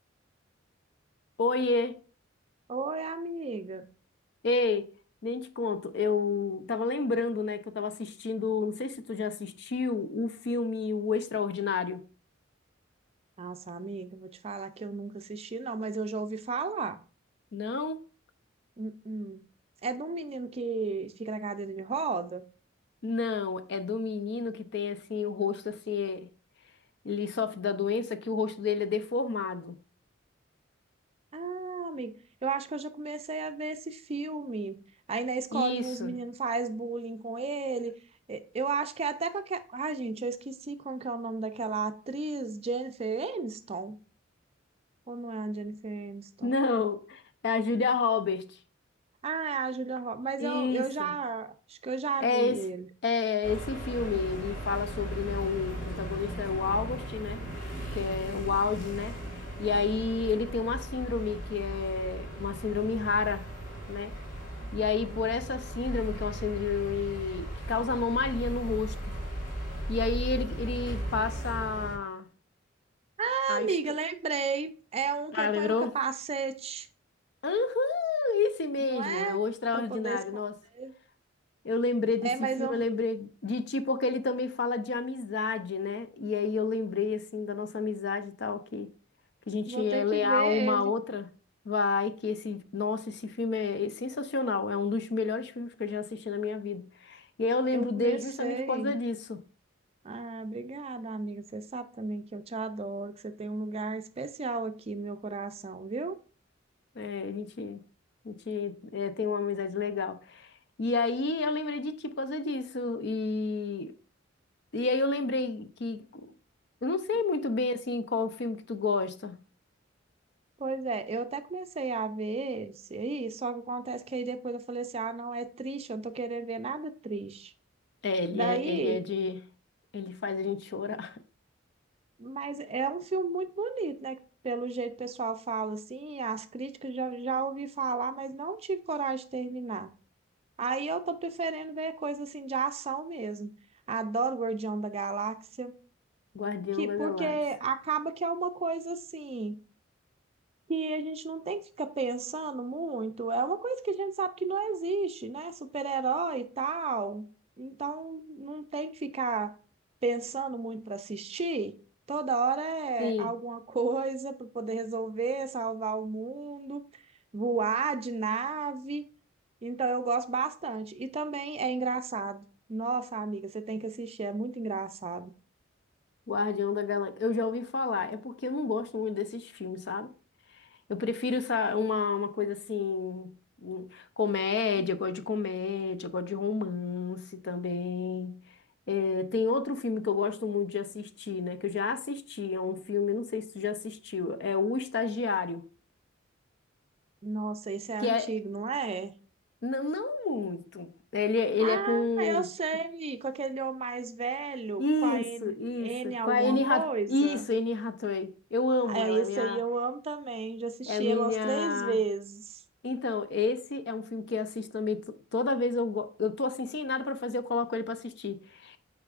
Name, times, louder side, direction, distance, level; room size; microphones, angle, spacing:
voice 1, 1.4-2.0 4.4-4.9 5.2-12.1 17.5-18.0 23.0-26.3 27.0-29.7 35.5-36.1 46.4-48.5 50.4-51.1 52.2-52.6 53.0-57.4 57.9-59.2 59.6-63.5 63.9-64.2 64.7-69.2 69.9-72.3 73.5-73.7 75.3-75.9 77.4-80.5 81.6-88.9 89.5-91.3 91.7-99.4 107.0-107.8 108.2-110.5 110.8-113.9 114.7-116.3 116.8-119.4 128.0-129.4 129.9-131.2 146.3-147.4 163.0-163.3 176.3-180.1 180.9-183.3 183.6-188.4 188.9-195.6 198.0-198.3 199.6-202.5 204.8-209.6 210.9-212.0 212.8-218.8, left 4 dB, 60° left, 0.5 m, -30 dB
voice 2, 2.7-3.9 13.4-17.0 18.8-19.5 19.8-22.4 31.3-32.2 32.4-34.8 35.1-37.9 38.3-44.0 45.1-46.5 49.2-52.9 64.6-64.7 65.1-65.3 73.2-76.9 78.9-79.4 79.7-80.2 80.7-80.9 82.2-82.9 89.7-90.9 97.7-98.9 100.0-106.2 120.6-127.5 128.3-129.0 132.2-139.9 140.6-143.6 143.9-145.7 146.8-149.6 150.7-157.3 157.6-159.5 160.0-161.8 162.1-166.8 167.3-169.1 169.6-175.3 184.8-184.9 197.2-199.1 201.6-205.5 205.8-207.5 208.9-212.6, right 4 dB, 30° right, 0.4 m, -33 dB
sound 1, 53.4-72.0, right 1 dB, 45° left, 1.5 m, -37 dB
8.1 x 4.9 x 2.4 m
head